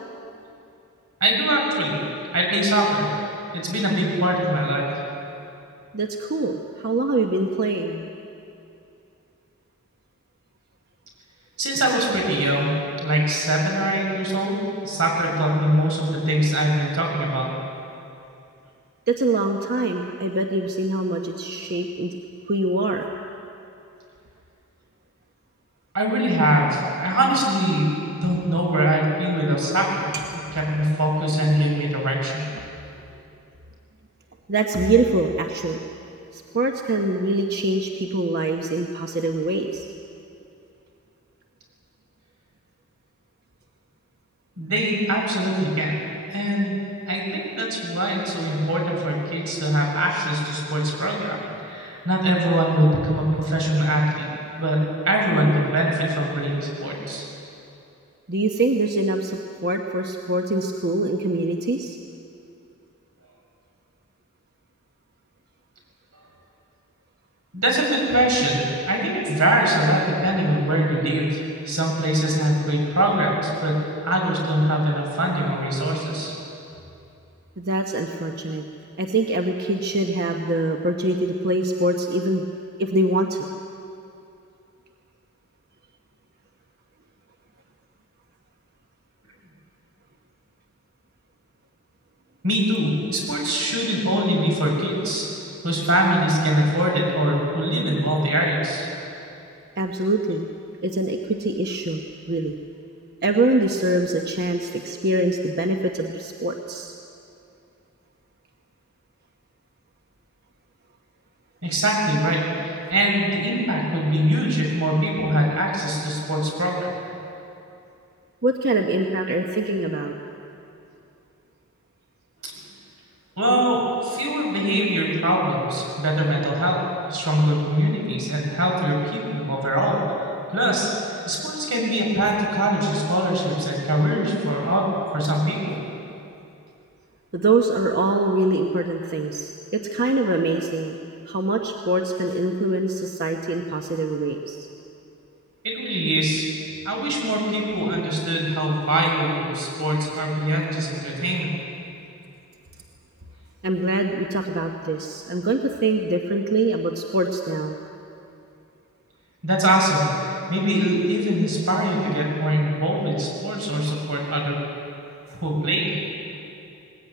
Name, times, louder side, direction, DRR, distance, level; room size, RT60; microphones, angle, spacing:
voice 1, 1.2-2.0 2.3-3.1 3.5-4.9 11.6-17.5 25.9-30.2 30.5-32.5 44.6-46.0 46.3-46.8 47.1-54.3 54.6-57.3 67.5-76.3 92.4-95.3 95.6-98.9 111.6-116.9 122.4-122.5 123.4-126.8 127.1-130.1 130.5-134.9 135.1-135.7 145.6-146.4 146.8-151.5 159.4-164.6 165.3-166.0, right 1 dB, 80° right, 0 dB, 6.4 m, -22 dB
voice 2, 5.9-8.1 19.1-22.2 22.5-23.0 30.1-30.2 32.6-32.7 34.5-35.8 36.3-39.9 58.3-62.0 77.6-78.6 79.0-82.4 82.8-83.5 99.8-100.5 100.8-102.5 103.2-106.9 118.4-120.1 137.3-141.0 141.3-144.7 153.6-157.8, right 2 dB, 45° right, 3 dB, 1.0 m, -24 dB
20.0 x 20.0 x 9.3 m, 2.7 s
head